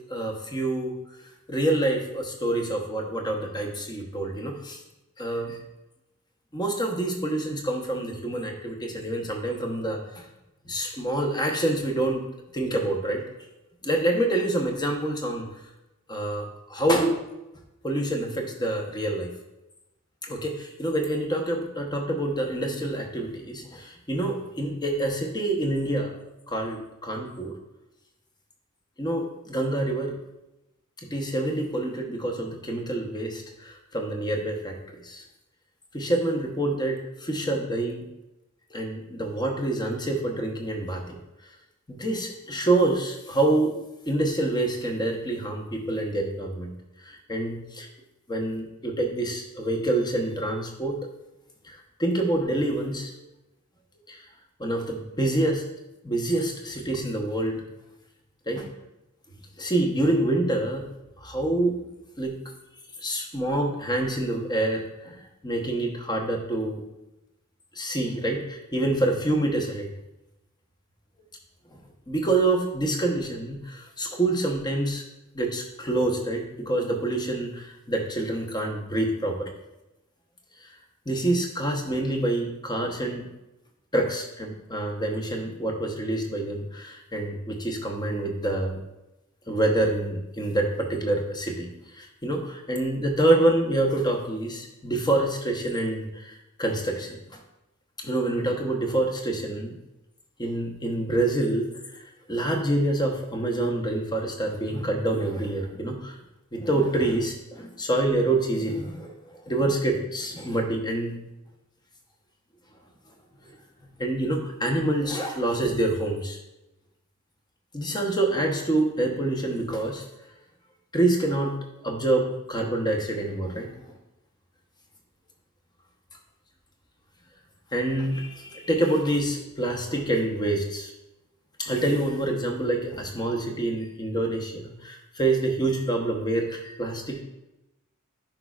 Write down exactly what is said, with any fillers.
a few real life uh, stories of what what are the types you told. You know, uh, most of these pollutions come from the human activities and even sometimes from the small actions we don't think about, right? Let, let me tell you some examples on uh, how pollution affects the real life. Okay, you know, when, when you talk ab- uh, talked about the industrial activities, you know, in a, a city in India called Kanpur, you know, Ganga River, it is heavily polluted because of the chemical waste from the nearby factories. Fishermen report that fish are dying and the water is unsafe for drinking and bathing. This shows how industrial waste can directly harm people and their environment. And when you take these vehicles and transport, think about Delhi once, one of the busiest busiest cities in the world, right? See, during winter, how like smog hangs in the air, making it harder to see, right? Even for a few meters away. Because of this condition, school sometimes gets closed, right? Because the pollution that children can't breathe properly. This is caused mainly by cars and trucks and uh, the emission what was released by them, and which is combined with the weather in, in that particular city. You know, and the third one we have to talk is deforestation and construction. You know, when we talk about deforestation in in Brazil, large areas of Amazon rainforest are being cut down every year. You know, without trees, soil erodes easily, rivers gets muddy, and and you know animals loses their homes. This also adds to air pollution because trees cannot absorb carbon dioxide anymore, right? And take about these plastic and wastes. I'll tell you one more example, like a small city in Indonesia faced a huge problem where plastic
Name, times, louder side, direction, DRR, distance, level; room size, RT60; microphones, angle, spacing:
voice 1, 0.1-1.0 1.5-4.8 5.2-5.6 6.5-10.3 10.6-12.3 12.5-13.2 13.8-15.5 16.1-17.2 17.8-19.3 20.2-26.1 26.5-27.6 29.0-30.1 31.1-34.7 35.0-35.2 35.9-38.0 38.7-41.2 41.9-43.8 44.0-46.7 47.1-47.9 48.3-51.0 51.6-53.2 54.1-54.2 54.6-55.7 56.0-57.6 58.5-58.7 59.6-60.8 61.2-61.8 62.2-62.3 63.0-66.8 67.7-69.9 72.1-75.0 75.3-79.5 81.1-83.2 83.9-88.8 89.5-97.1 98.0-99.8 100.4-101.7 102.3-106.2 106.5-109.1 109.5-111.2 114.0-116.4 117.7-120.0 120.9-121.6 121.8-123.7 127.7-130.9 131.6-137.2, right 1 dB, 20° left, 2 dB, 1.0 m, -27 dB
10.5 x 5.2 x 2.4 m, 0.94 s
head